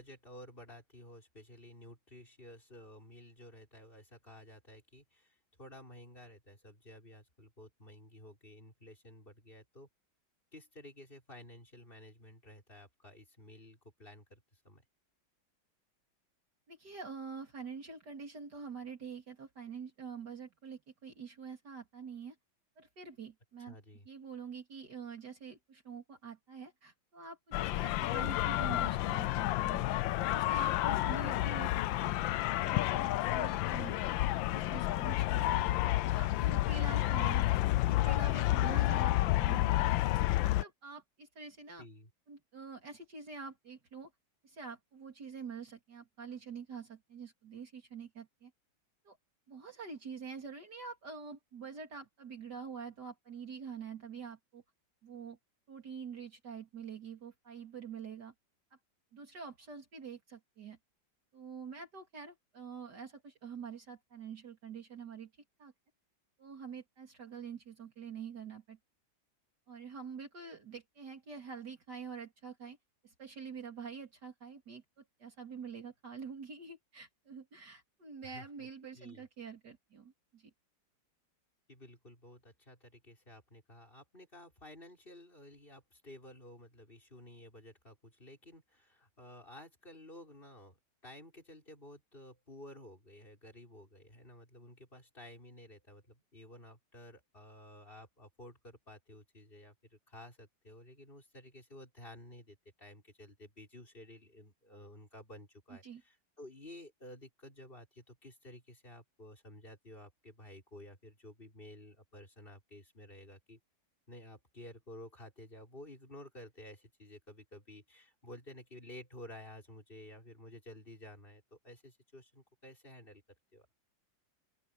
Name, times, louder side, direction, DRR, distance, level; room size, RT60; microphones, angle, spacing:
voice 1, 0.0-9.9 10.5-14.8 23.7-24.1 41.8-42.1 78.2-79.2 81.7-90.8 91.0-113.6 114.1-123.2 123.5-123.7, left 1 dB, 25° left, 6.6 m, -53 dB
voice 2, 16.7-22.4 22.8-23.7 24.1-29.8 30.2-32.2 32.6-34.0 34.5-35.7 36.1-37.4 37.8-40.0 40.3-41.8 42.3-44.1 44.4-48.5 49.0-49.2 49.5-54.6 55.0-55.4 55.7-58.3 59.1-60.8 61.3-65.3 65.6-65.7 66.4-68.8 69.7-72.8 73.0-80.5 105.7-106.0, right 5 dB, 60° right, 3.2 m, -46 dB
sound 1, 27.5-40.6, left 16 dB, 85° left, 1.3 m, -30 dB
open air
omnidirectional pair, 2.0 m